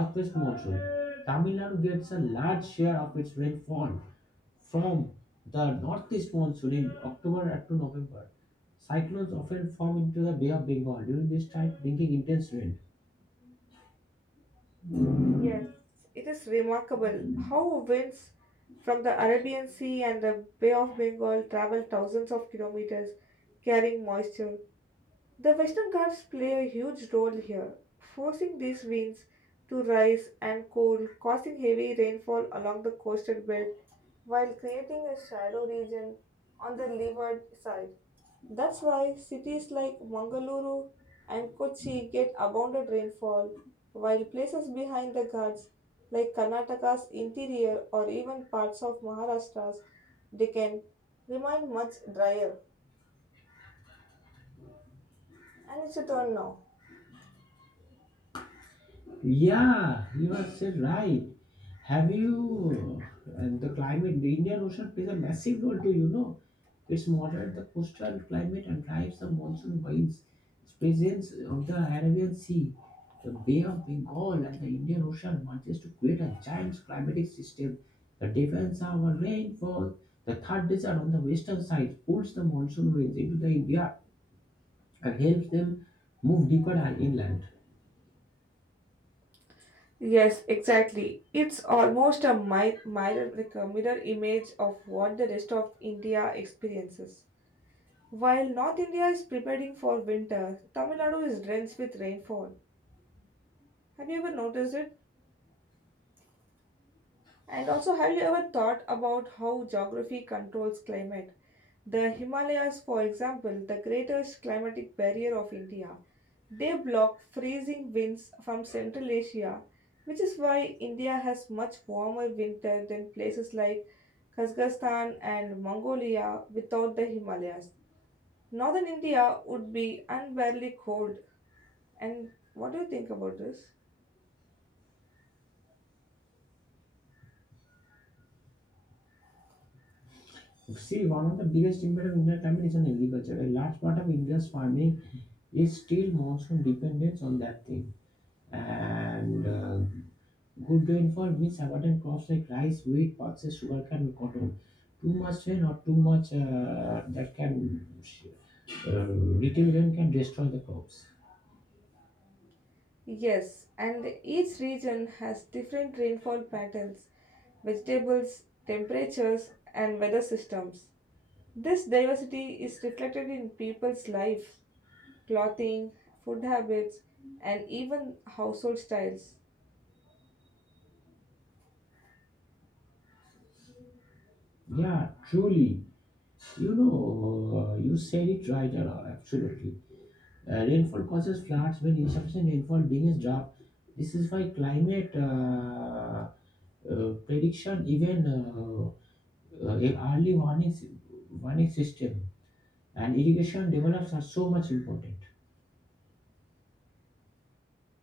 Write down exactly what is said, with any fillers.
Southwest monsoon, Tamil Nadu gets a large share of its rainfall from the northeast monsoon in October to November. Cyclones often form into the Bay of Bengal during this time, bringing intense rain. Yes, it is remarkable how winds from the Arabian Sea and the Bay of Bengal travel thousands of kilometers carrying moisture. The Western Ghats play a huge role here, forcing these winds to rise and cool, causing heavy rainfall along the coastal belt while creating a shallow region on the leeward side. That's why cities like Mangaluru and Kochi get abundant rainfall, while places behind the Ghats like Karnataka's interior or even parts of Maharashtra's Deccan remain much drier. And it's a turn now. Yeah, you are said right. Have you and the climate? The Indian Ocean plays a massive role too. You know, it's moderate the coastal climate and drives the monsoon winds. Its presence of the Arabian Sea, the Bay of Bengal, and the Indian Ocean merges to create a giant climatic system. The defense of our rainfall, the third desert on the western side, pulls the monsoon winds into the India and helps them move deeper inland. Yes, exactly. It's almost a mi- mirror, like a mirror image of what the rest of India experiences. While North India is preparing for winter, Tamil Nadu is drenched with rainfall. Have you ever noticed it? And also, have you ever thought about how geography controls climate? The Himalayas, for example, the greatest climatic barrier of India, they block freezing winds from Central Asia, which is why India has much warmer winter than places like Kazakhstan and Mongolia without the Himalayas. Northern India would be unbearably cold. And what do you think about this? See, one of the biggest impact of Indian climate is on agriculture. A large part of India's farming is still monsoon dependence on that thing. And uh, good rainfall means abundant crops like rice, wheat, pulses, sugarcane, and cotton. Too much rain or too much uh, that can uh, little rain can destroy the crops. Yes, and each region has different rainfall patterns, vegetables, temperatures, and weather systems. This diversity is reflected in people's lives, clothing, food habits, and even household styles. Yeah, truly. You know, uh, you said it right, uh, absolutely. Uh, rainfall causes floods when insufficient rainfall begins drought. This is why climate uh, uh, prediction, even uh, uh, a early warning, sy- warning system and irrigation develops are so much important.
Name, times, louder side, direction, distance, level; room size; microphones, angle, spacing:
voice 1, 0.0-4.1 4.7-5.1 5.5-8.2 8.9-12.7 13.7-13.8 14.8-15.7 17.0-17.5 33.6-33.7 36.8-36.9 38.4-38.5 41.8-41.9 53.5-54.0 54.6-54.7 55.3-55.6 56.1-56.2 56.8-57.3 58.3-58.7 59.1-61.3 61.8-66.4 66.9-70.1 70.8-72.7 73.2-77.8 78.2-80.0 80.3-84.0 85.0-85.8 86.2-87.5 93.1-93.2 107.6-107.7 118.7-118.8 140.1-140.4 140.7-145.2 145.5-147.9 148.5-150.0 150.6-154.6 155.0-158.2 158.7-161.3 174.9-175.1 177.2-177.4 183.7-183.8 184.7-185.9 186.4-190.1 190.4-193.5 194.0-196.3 196.8-198.9 199.5-202.2 202.9-205.1, left 1 dB, 25° left, 1.0 m, -29 dB
voice 2, 15.3-15.6 16.2-18.1 18.8-23.1 23.6-24.6 25.4-27.7 28.0-29.2 29.7-33.7 34.3-36.2 36.6-37.4 37.6-37.9 38.5-40.9 41.3-43.5 43.9-45.5 46.1-49.8 50.3-50.8 51.3-52.6 55.7-56.6 73.1-73.2 90.0-97.1 98.1-102.5 104.0-104.9 107.5-111.3 111.9-116.0 116.5-118.2 118.5-119.6 120.1-123.8 124.4-127.6 128.5-131.1 132.0-132.3 132.6-133.6 163.1-163.5 163.8-166.9 167.6-168.4 168.7-169.5 169.7-170.8 171.6-174.5 175.3-175.9 176.3-176.9 177.4-179.2, right 1 dB, 10° right, 1.7 m, -30 dB
3.7 x 3.7 x 3.2 m
head